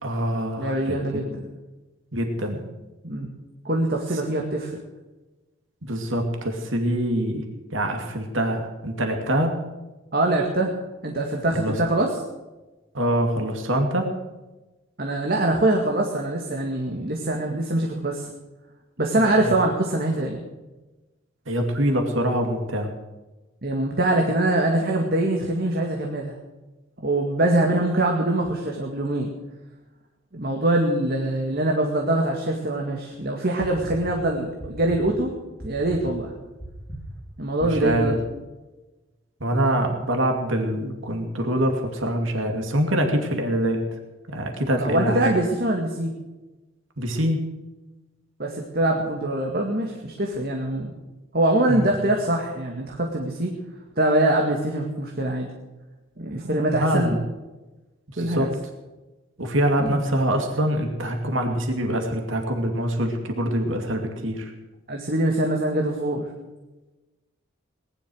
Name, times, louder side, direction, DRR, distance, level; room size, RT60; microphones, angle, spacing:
voice 1, 0.0-1.0 2.1-2.7 5.8-9.6 11.5-11.7 12.9-14.2 19.2-19.5 21.5-22.9 37.6-38.2 39.4-43.8 44.3-45.3 47.0-47.4 51.7-51.9 56.7-57.2 58.1-58.5 59.4-64.5, right 1 dB, 75° right, 3 dB, 2.5 m, -24 dB
voice 2, 0.6-1.5 3.0-3.3 3.6-4.7 10.1-10.7 11.0-12.1 15.0-18.3 19.0-20.4 23.6-26.4 27.0-29.3 30.3-35.3 35.6-36.3 37.4-38.2 44.8-46.1 48.4-50.9 51.3-53.5 54.0-55.5 56.2-57.2 58.2-58.5 59.8-60.0 64.9-66.3, right 1 dB, 50° right, 1 dB, 2.1 m, -23 dB
sound 1, 33.6-34.0 34.6-35.0 35.6-36.0 36.6-37.0 37.6-38.0, right 1 dB, 10° left, 3.1 m, -37 dB
19.5 x 11.5 x 6.3 m, 1.1 s
head